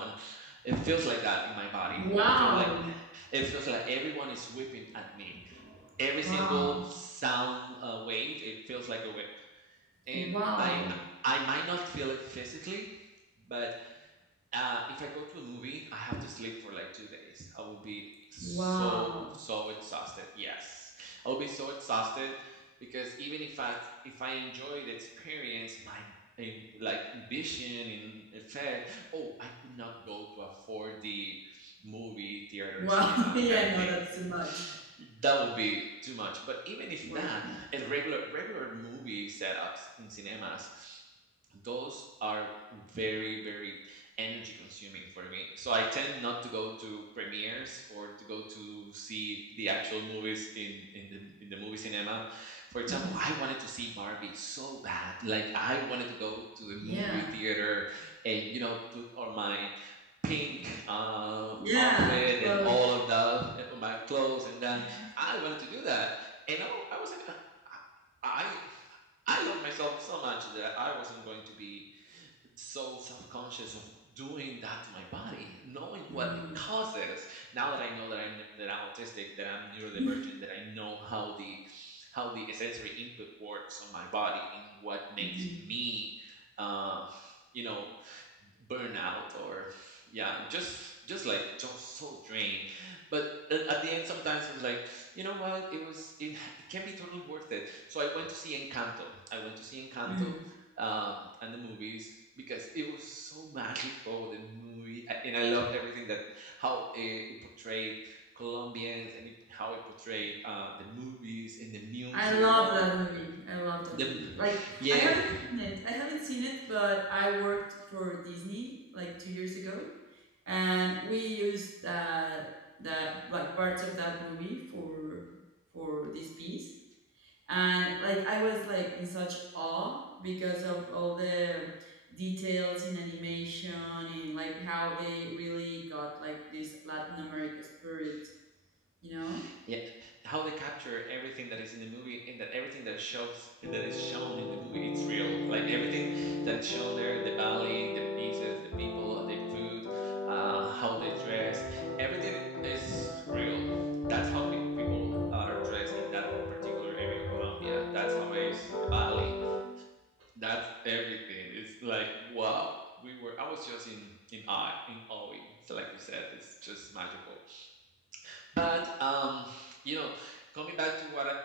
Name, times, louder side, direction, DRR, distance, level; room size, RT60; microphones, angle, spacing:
voice 1, 0.0-5.6 6.0-9.3 10.1-10.8 11.2-12.9 13.5-14.1 14.5-18.0 18.3-22.6 22.9-23.7 24.0-34.0 34.4-41.0 41.5-60.0 60.2-67.4 67.7-67.8 68.2-68.8 69.3-72.3 72.6-76.3 76.5-80.2 80.5-88.3 88.6-100.3 100.8-112.8 113.9-115.4 138.0-138.2 139.2-153.7 154.1-156.2 156.6-159.6 160.4-167.7 168.2-171.3, right 3 dB, 40° right, 1 dB, 0.3 m, -37 dB
voice 2, 1.9-2.9 5.3-5.9 6.2-6.8 10.1-10.9 18.4-19.3 32.8-34.7 37.0-37.5 52.9-53.1 56.8-57.3 61.6-62.8 64.7-65.1 76.1-76.5 79.9-80.2 85.2-85.6 100.0-100.4 112.1-119.9 120.5-122.5 122.8-125.4 125.7-126.7 127.5-138.1 139.0-139.5 146.4-146.5, right 2 dB, 75° right, 0 dB, 0.7 m, -33 dB
sound 1, 143.6-150.7 151.0-159.6, left 2 dB, 85° left, 0.7 m, -35 dB
5.7 x 2.7 x 2.3 m, 1.1 s
head